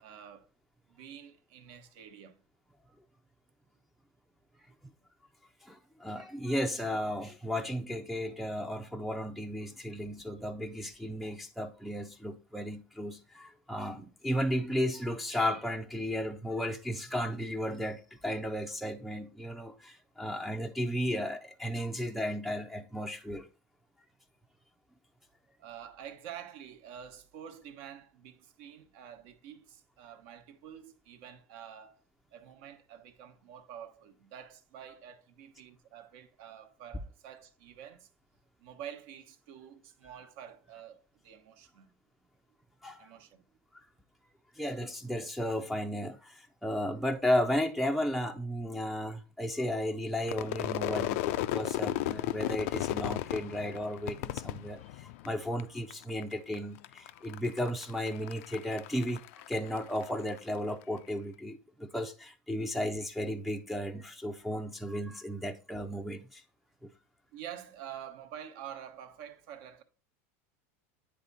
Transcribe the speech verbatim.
uh, been in a stadium? Uh, yes, uh, watching cricket uh, or football on T V is thrilling. So the big screen makes the players look very close. Um, even replays look sharper and clear. Mobile screens can't deliver that kind of excitement, you know. Uh, and the T V uh, enhances the entire atmosphere. Uh, exactly. Uh, sports demand big screen, uh, the hits, uh, multiples, even uh, a moment uh, become more powerful. That's why uh, T V feels uh, built uh, for such events. Mobile feels too small for uh, the emotional emotion. Yeah, that's that's uh, fine. Uh, uh, but uh, when I travel, uh, mm, uh, I say I rely only on mobile because uh, whether it is a long train ride or waiting somewhere, my phone keeps me entertained. It becomes my mini theater. T V cannot offer that level of portability because T V size is very big, and so phones wins in that uh, moment. Yes, uh, mobile are uh, perfect for that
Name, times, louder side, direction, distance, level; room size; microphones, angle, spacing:
voice 1, 0.0-0.5 0.9-2.4 25.6-32.0 32.3-38.1 38.6-42.0 43.0-43.4 67.3-69.8, right 9 dB, 60° right, 1.1 m, -48 dB
voice 2, 5.6-23.5 42.8-43.1 44.6-59.2 59.5-66.4 66.8-66.9, equal, ahead, 0.5 m, -34 dB
Crowd / Fireworks, 50.2-55.6 55.9-56.6 56.8-60.4, left 15 dB, 70° left, 0.4 m, -35 dB
9.7 x 3.6 x 4.0 m
supercardioid pair, 145°, 8 cm